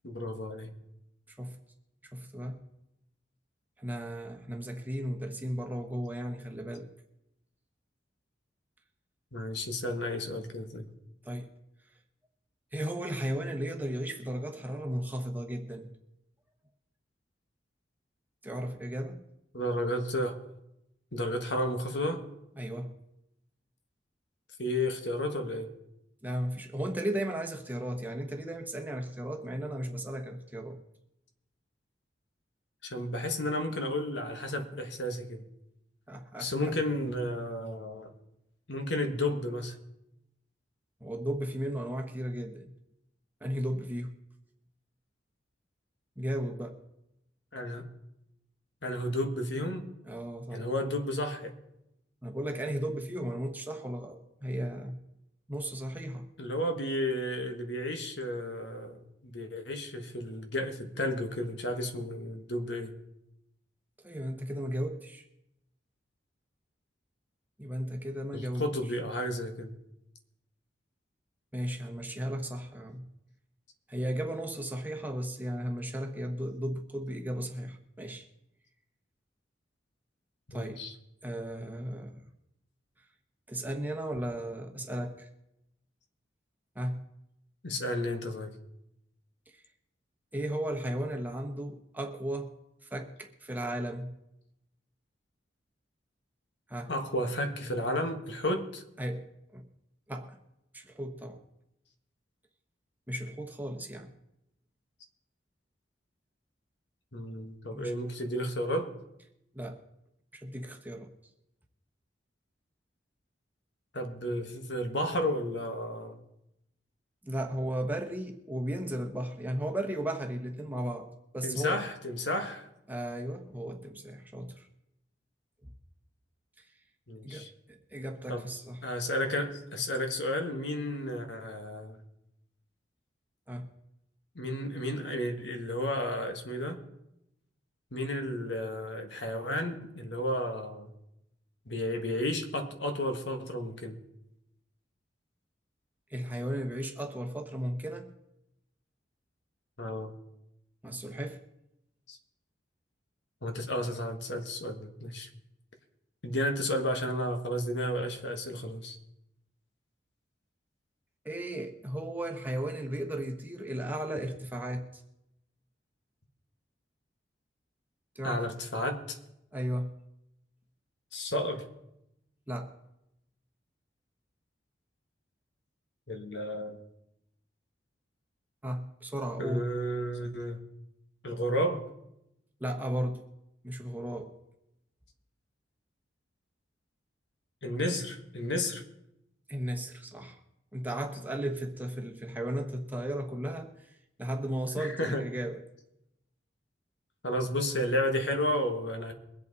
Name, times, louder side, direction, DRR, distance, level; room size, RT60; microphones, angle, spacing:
voice 1, 0.0-0.7 9.3-10.9 19.5-20.3 21.1-22.2 24.6-25.7 32.8-35.4 36.4-38.1 38.7-39.7 47.5-47.9 48.8-49.9 50.5-51.5 56.4-62.9 68.3-69.7 80.5-80.9 87.6-88.5 96.9-98.8 107.1-108.9 113.9-116.2 121.4-122.7 127.1-127.5 128.3-128.5 128.8-132.0 134.3-136.8 137.9-140.9 141.7-144.0 149.8-150.1 152.1-152.2 153.4-155.3 156.2-159.0 168.2-169.0 171.1-171.6 176.1-176.8 179.4-180.6 181.2-181.8 187.6-188.8 194.8-195.2 197.2-199.1, left 1 dB, 70° left, 6 dB, 1.5 m, -32 dB
voice 2, 2.1-2.7 3.8-6.9 11.2-11.5 12.7-15.9 18.4-19.2 22.6-22.9 26.2-30.8 36.1-36.7 41.0-42.7 43.4-44.1 46.2-46.8 50.0-50.7 52.2-55.0 55.5-56.3 64.0-65.2 67.6-68.6 71.5-73.0 73.9-78.2 80.5-80.8 81.2-82.2 83.5-85.3 86.7-87.0 89.5-89.6 90.3-92.5 92.8-94.1 96.7-96.9 99.0-99.7 100.1-100.4 100.7-101.4 103.1-104.1 107.7-107.9 109.5-109.8 110.3-111.1 117.2-121.1 121.3-121.8 122.9-124.7 127.2-128.9 133.5-133.7 146.1-148.1 150.8-151.4 161.2-165.0 168.1-168.5 169.5-169.9 172.5-172.7 178.6-179.7 182.6-183.2 183.6-184.3 189.5-190.4 190.7-195.6, right 1 dB, 10° right, 2 dB, 1.1 m, -35 dB
22.5 x 8.3 x 4.1 m, 0.85 s
head